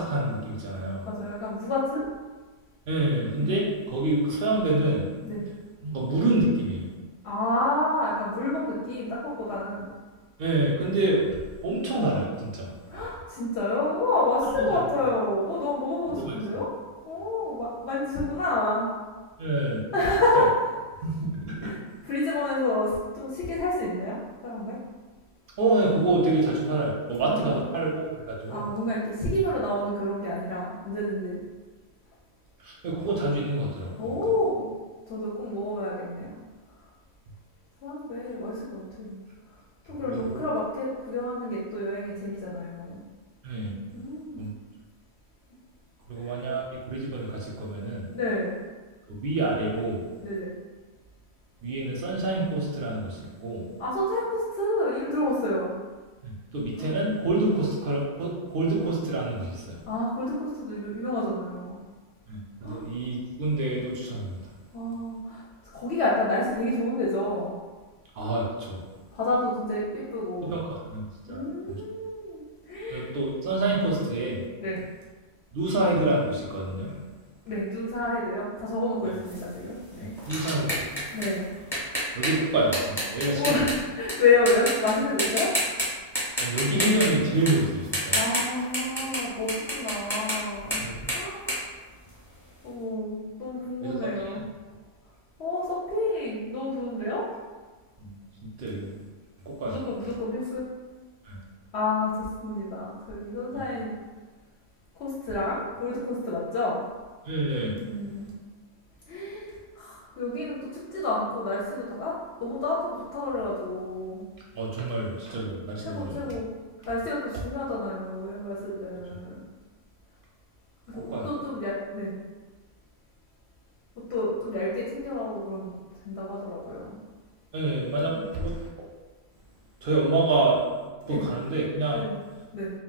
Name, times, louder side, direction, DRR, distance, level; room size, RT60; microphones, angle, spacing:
voice 1, 0.0-1.0 2.9-5.1 5.8-6.8 10.4-11.4 11.6-12.7 14.6-14.7 16.2-16.4 19.4-19.8 21.0-21.3 25.6-28.6 32.6-34.1 40.1-40.4 43.4-43.7 44.4-44.5 46.1-46.6 46.9-48.0 49.1-50.0 51.6-53.7 56.2-59.8 62.3-64.4 68.2-68.8 70.4-70.6 70.9-71.0 71.3-71.8 72.9-74.4 75.5-77.0 80.3-80.7 82.1-83.7 86.4-88.2 90.8-90.9 93.8-93.9 94.3-94.4 98.0-98.1 98.4-98.8 99.5-99.7 101.3-101.4 103.5-103.7 107.3-107.7 114.5-116.2 120.9-121.3 127.5-128.7 129.8-130.6 131.1-132.0, right 2 dB, 60° right, -3 dB, 0.6 m, -27 dB
voice 2, 1.0-2.0 3.4-3.6 5.2-5.4 7.2-9.9 12.9-16.7 17.1-18.9 19.9-20.5 21.6-21.8 22.0-24.8 27.2-27.7 28.5-31.4 34.0-34.7 35.1-36.3 37.8-39.2 39.9-43.0 43.9-44.5 46.2-46.4 48.1-48.6 50.2-50.5 53.8-55.7 56.8-56.9 59.9-61.8 62.6-62.8 64.7-65.4 65.7-67.6 69.1-70.5 71.3-73.1 74.6-74.8 77.5-80.1 81.1-81.5 83.4-85.5 88.1-91.6 92.6-94.4 95.4-97.2 99.6-100.6 101.7-103.9 105.0-106.8 107.8-108.3 109.1-112.1 112.4-114.2 115.8-116.5 116.9-119.4 120.9-122.1 124.1-125.8 126.0-127.0 128.1-128.3 131.1-131.3 131.9-132.1 132.5-132.7, left 2 dB, 70° left, -6 dB, 0.8 m, -29 dB
sound 1, 79.2-84.1 84.5-84.9 85.2-85.8 86.1-92.5, equal, 5° left, 0.6 m, -30 dB
2.3 x 2.1 x 3.8 m, 1.3 s
omnidirectional pair, 1.3 m